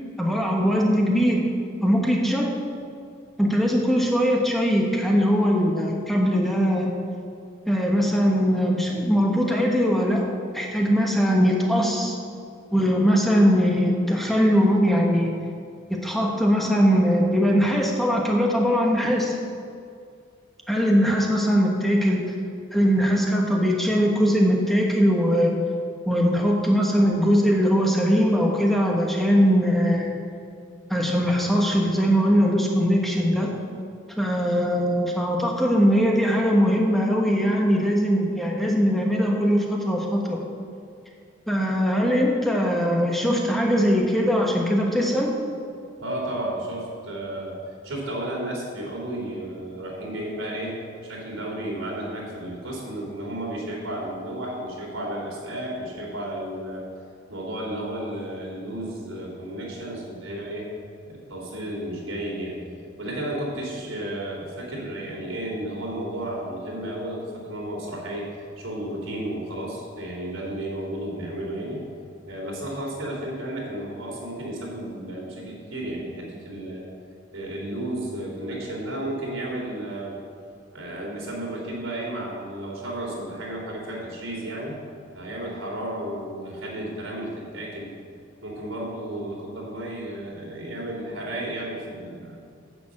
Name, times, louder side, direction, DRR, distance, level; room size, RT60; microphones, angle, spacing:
voice 1, 0.2-1.4 1.8-2.5 3.4-7.0 7.7-10.3 10.5-12.2 12.7-15.3 15.9-19.4 20.7-22.2 22.7-25.5 26.1-30.2 30.9-33.6 34.2-40.4 41.5-45.3, equal, ahead, -1 dB, 1.1 m, -21 dB
voice 2, 46.0-47.5 47.8-50.8 51.0-56.8 57.3-60.7 61.1-62.6 63.0-68.3 68.6-71.8 72.3-76.9 77.3-80.1 80.7-84.8 85.1-87.9 88.4-92.4, right 1 dB, 85° right, -2 dB, 3.4 m, -33 dB
9.7 x 7.0 x 7.7 m, 2.3 s
head